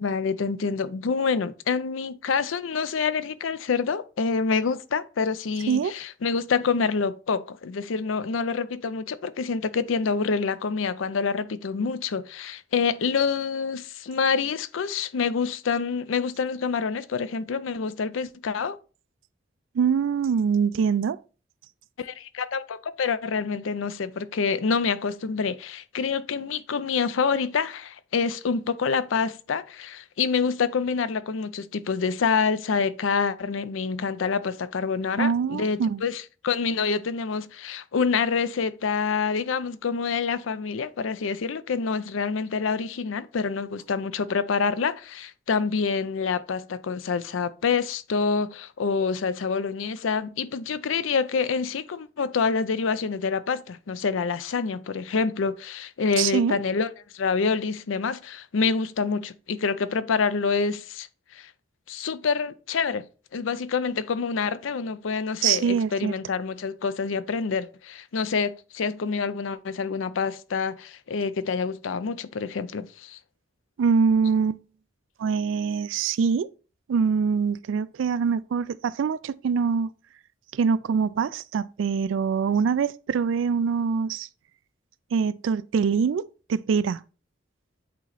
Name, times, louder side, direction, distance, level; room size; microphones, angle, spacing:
voice 1, 0.0-18.8 22.0-61.1 61.3-61.5 61.9-63.0 63.3-73.2, left 5 dB, 90° left, 0.5 m, -27 dB
voice 2, 19.7-21.2 35.2-36.0 56.2-56.6 65.4-66.1 73.8-74.6 75.2-76.5 76.9-79.9 80.5-84.3 85.1-87.0, right 6 dB, 80° right, 0.3 m, -24 dB
8.3 x 3.0 x 4.1 m
head